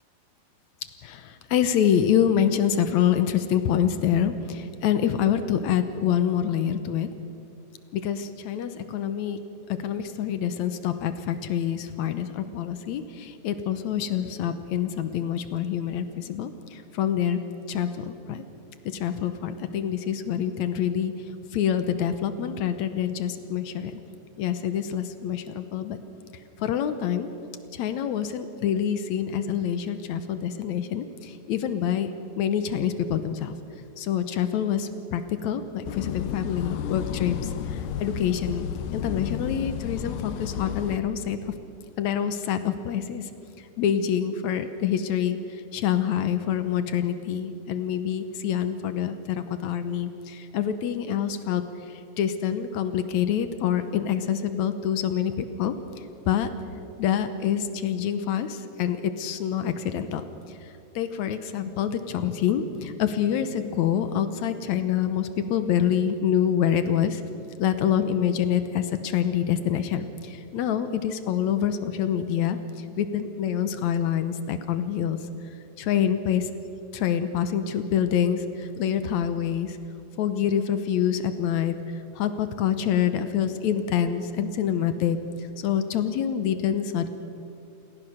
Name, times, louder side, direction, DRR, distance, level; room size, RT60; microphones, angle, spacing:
voice 1, 1.0-7.1 7.9-9.4 9.7-17.4 17.7-18.4 18.9-21.1 21.5-24.0 24.4-26.0 26.6-27.3 27.7-32.1 32.4-33.5 34.0-38.7 38.9-41.4 42.0-43.3 43.8-51.6 52.2-55.7 56.3-56.5 57.0-60.3 61.0-67.2 67.6-75.2 75.8-76.5 76.9-79.8 80.2-81.8 82.2-85.2 85.6-87.1, left 9 dB, 70° left, 10 dB, 2.0 m, -26 dB
sound 1, 35.9-41.0, left 8 dB, 90° left, 2.5 m, -32 dB
28.0 x 16.5 x 6.6 m, 2.6 s
omnidirectional pair, 3.9 m